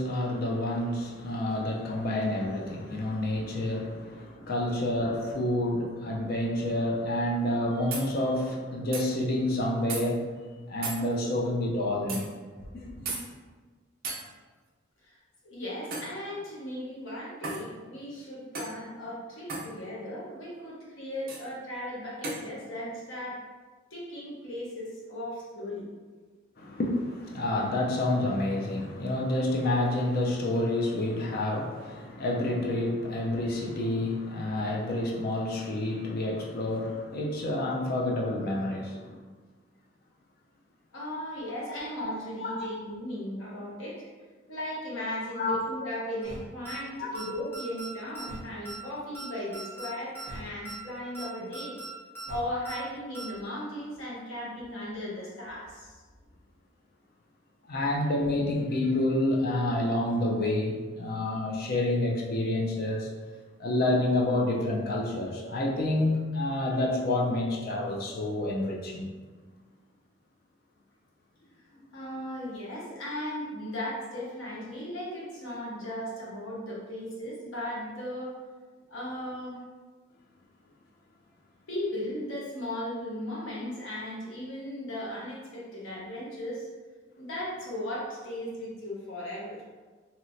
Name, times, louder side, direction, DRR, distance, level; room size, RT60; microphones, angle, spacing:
voice 1, 0.0-10.2 10.7-12.2 12.7-13.1 26.6-39.1 42.4-42.7 45.4-45.6 57.7-63.1 63.6-69.1, left 1 dB, 50° left, -1 dB, 0.4 m, -28 dB
sound 1, 7.9-8.1 8.9-9.1 9.9-10.0 10.8-11.0 12.1-12.2 13.1-13.2 14.0-14.2 15.9-16.2 17.4-17.7 18.5-18.8 19.5-19.7 21.3-21.4 22.2-22.4, right 3 dB, 45° right, 0.5 m, -34 dB
voice 2, 15.4-23.4 23.9-25.9 40.9-44.1 44.5-51.8 52.3-55.9 71.9-78.3 78.9-79.6 81.7-86.7 87.2-89.6, left 1 dB, 75° left, -5 dB, 1.0 m, -37 dB
sound 2, 46.2-46.4 46.6-46.7 47.1-47.3 47.5-47.9 48.1-48.4 48.6-48.8 49.1-49.3 49.5-49.9 50.1-50.4 50.6-50.8 51.1-51.3 51.5-51.9 52.1-52.4 52.6-52.8 53.1-53.3, right 2 dB, 10° left, 0.7 m, -40 dB
3.1 x 2.9 x 2.6 m, 1.4 s
head